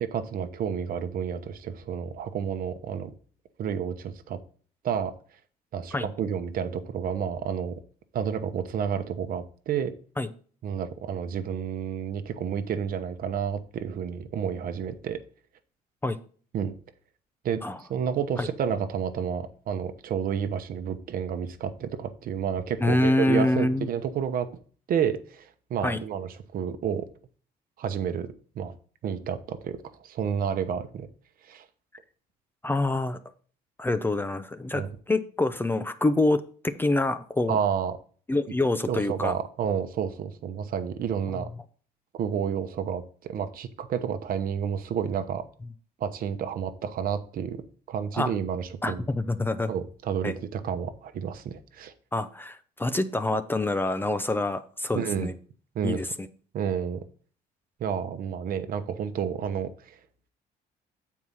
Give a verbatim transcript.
で、かつ、まあ、興味がある分野として、その箱物、あの、古いお家を使ったあ宿はい。泊業みたいなところが、まあ、あの、なんとなくこう、つながるところがあって、はい。なんだろう、あの、自分に結構向いてるんじゃないかなっていうふうに思い始めて、はい。うん。で、あ、そんなことをはい。してたら、なんかたまたま、あの、ちょうどいい場所に物件が見つかってとかっていう、まあ、結うー構巡り合わせ的ん。なところがあって、まあ、はい。今の職を始める、まあ、に至ったというか、そんなあれがあるね。ああ、ありがとうございます。じゃあ、うん。結構その複合的な、こああ、う、よ要素要というか、素が、うん、そうそうそう、まさにいろんなあ複合要素があって、まあ、きっかけとかタイミングもすごいなんか、パチンとはまったかなっていう感じで、あ、今の職に、うん、たどはい。り着いた感はありますね。あ、バチッとハマったんなら、なおさら、そうですね。うん、うん、いいですね。うん。いや、まあね、なんか本当、あの、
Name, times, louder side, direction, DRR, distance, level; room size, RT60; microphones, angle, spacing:
voice 1, 0.1-3.1 3.6-4.4 4.8-5.1 5.7-7.8 8.1-9.9 10.6-15.2 16.5-16.7 17.4-24.5 24.9-27.1 27.8-28.3 28.5-28.7 29.0-31.1 31.4-31.6 34.7-34.9 37.5-38.0 38.9-41.5 42.1-45.4 46.0-47.6 47.9-49.0 49.7-51.9 54.9-55.3 55.7-56.0 56.5-57.0 57.8-60.0, right 8 dB, 60° right, 9 dB, 0.9 m, -30 dB
voice 2, 22.8-23.9 25.8-26.0 32.6-33.2 33.8-37.6 38.3-39.4 41.3-41.4 48.1-48.3 48.8-49.7 50.2-50.4 52.1-55.3 55.8-56.1, left 2 dB, 10° left, 11 dB, 0.5 m, -26 dB
7.2 x 4.7 x 5.4 m, 0.44 s
cardioid pair, 110°, 17 cm